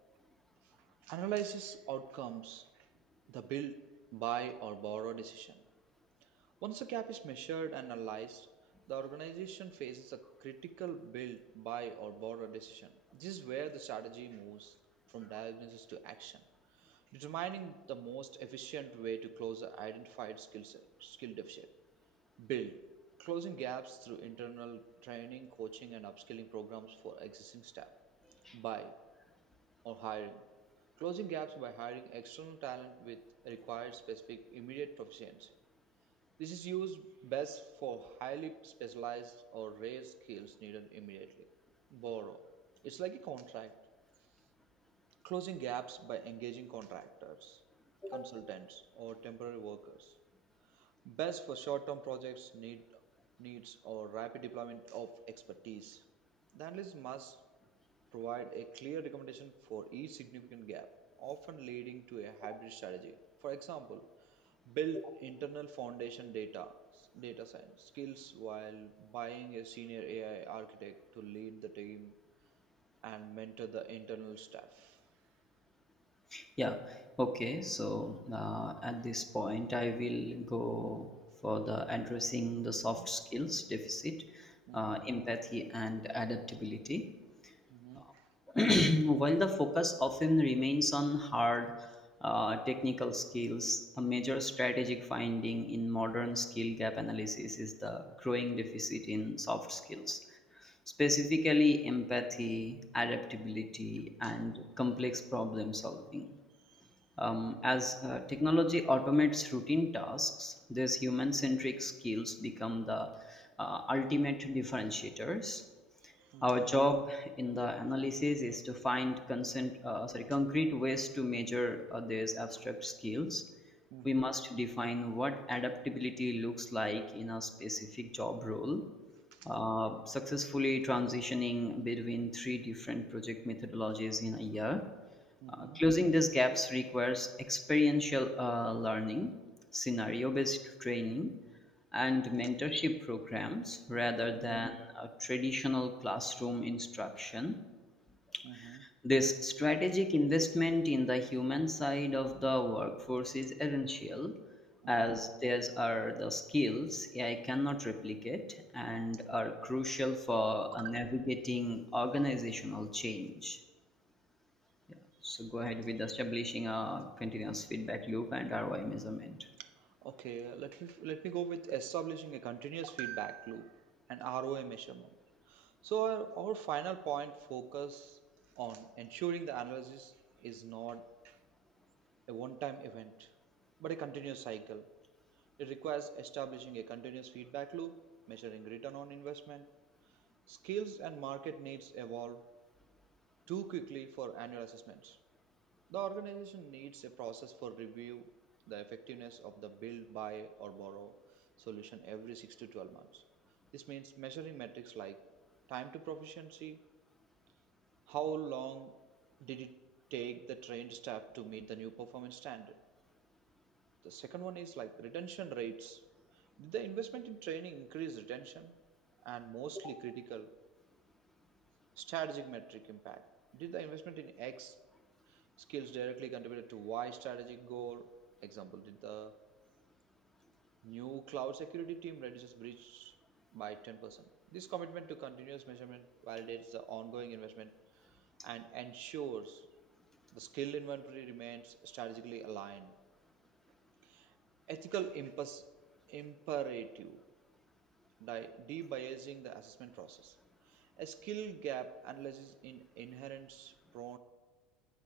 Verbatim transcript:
Analyzes outcomes, the build, buy, or borrow decision. Once the gap is measured and analyzed, the organization faces a critical build, buy, or borrow decision. This is where the strategy moves from diagnosis to action, determining the most efficient way to close the identified skill, set, skill deficit. Build, closing gaps through internal training, coaching, and upskilling programs for existing staff. Buy, or hiring, closing gaps by hiring external talent with required specific immediate proficiency. This is used best for highly specialized or rare skills needed immediately. Borrow. It's like a contract, closing gaps by engaging contractors, consultants, or temporary workers. Best for short-term projects need needs or rapid deployment of expertise. The analyst must provide a clear recommendation for each significant gap, often leading to a hybrid strategy. For example, build internal foundation data data science skills while buying a senior A I architect to lead the team and mentor the internal staff. Yeah, okay. So uh, at this point, I will go for the addressing the soft skills deficit, uh, Mhm, empathy, and adaptability. mhm, While the focus often remains on hard uh, technical skills, a major strategic finding in modern skill gap analysis is the growing deficit in soft skills, specifically empathy, adaptability, and complex problem solving. Um, as uh, technology automates routine tasks, these human centric skills become the uh, ultimate differentiators. Our mhm. job in the analysis is to find consent, uh, sorry, concrete ways to measure uh, these abstract skills. We Mhm. must define what adaptability looks like in a specific job role, uh, successfully transitioning between three different project methodologies in a year. Uh, Mhm. closing these gaps requires experiential uh, learning, scenario based training, and mentorship programs rather than Mhm. a traditional classroom instruction. Mhm. This strategic investment in the human side of the workforce is essential, as Mhm. these are the skills A I cannot replicate and are crucial for uh, navigating organizational change. Yeah. So go ahead with establishing a continuous feedback loop and R O I measurement. Okay, let me let me go with establishing a continuous feedback loop and R O I measurement. So our, our final point focus on ensuring the analysis is not a one-time event, but a continuous cycle. It requires establishing a continuous feedback loop, measuring return on investment. Skills and market needs evolve too quickly for annual assessments. The organization needs a process for review the effectiveness of the build, buy, or borrow solution every six to twelve months. This means measuring metrics like time to proficiency, how long did it take the trained staff to meet the new performance standard. The second one is like retention rates. Did the investment in training increase retention? And mostly critical, strategic metric impact. Did the investment in X skills directly contributed to Y strategic goal? Example, did the new cloud security team reduces breach by ten percent? This commitment to continuous measurement validates the ongoing investment and ensures the skill inventory remains strategically aligned. Ethical impus- imperative, di- de-biasing the assessment process. A skill gap analysis in inherent prone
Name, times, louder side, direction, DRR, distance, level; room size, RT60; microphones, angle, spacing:
voice 1, 1.0-2.9 3.3-3.8 4.1-5.6 6.6-8.5 8.9-14.8 15.1-16.4 16.8-21.7 22.4-22.8 23.2-27.9 28.5-28.9 29.8-30.4 31.0-35.5 36.4-41.4 41.9-42.4 42.8-43.7 45.2-47.6 48.1-50.1 50.7-52.8 53.4-56.0 56.5-57.4 58.1-60.9 61.2-63.2 63.4-64.0 64.7-72.1 73.0-75.0 82.9-83.1 84.7-85.0 87.7-88.2 104.2-104.3 106.7-106.8 116.2-116.7 123.9-124.3 129.3-129.5 135.4-135.8 144.3-144.7 148.4-148.8 154.8-155.1 165.3-165.4 169.6-173.8 174.1-175.1 175.5-178.2 178.6-181.4 182.3-183.3 183.8-184.9 185.6-187.9 188.3-189.7 190.5-192.4 193.5-195.2 195.9-198.3 198.7-203.2 203.7-205.2 205.7-206.8 208.1-208.9 209.4-209.7 210.1-212.7 214.0-216.0 216.6-218.7 219.2-220.5 222.0-223.2 223.5-224.8 225.3-225.4 225.7-228.1 228.4-229.3 230.8-233.1 233.5-234.2 234.5-237.7 238.4-239.7 240.3-242.9 244.0-244.3 244.7-245.6 246.1-247.2 248.2-250.4 250.7-254.2, right 9 dB, 60° right, 10 dB, 0.4 m, -42 dB
voice 2, 76.3-81.1 81.4-87.0 87.4-87.5 87.9-88.0 88.5-91.9 92.2-100.2 100.6-100.7 101.0-106.3 107.2-115.6 116.0-116.1 116.4-123.4 124.0-128.8 129.4-134.8 135.5-139.3 139.7-141.3 141.9-147.6 148.5-154.3 154.9-163.6 165.2-169.4 219.8-219.9, left 1 dB, 10° left, 7 dB, 0.9 m, -34 dB
8.5 x 5.0 x 5.6 m, 1.3 s
hypercardioid pair, 80°, 4 cm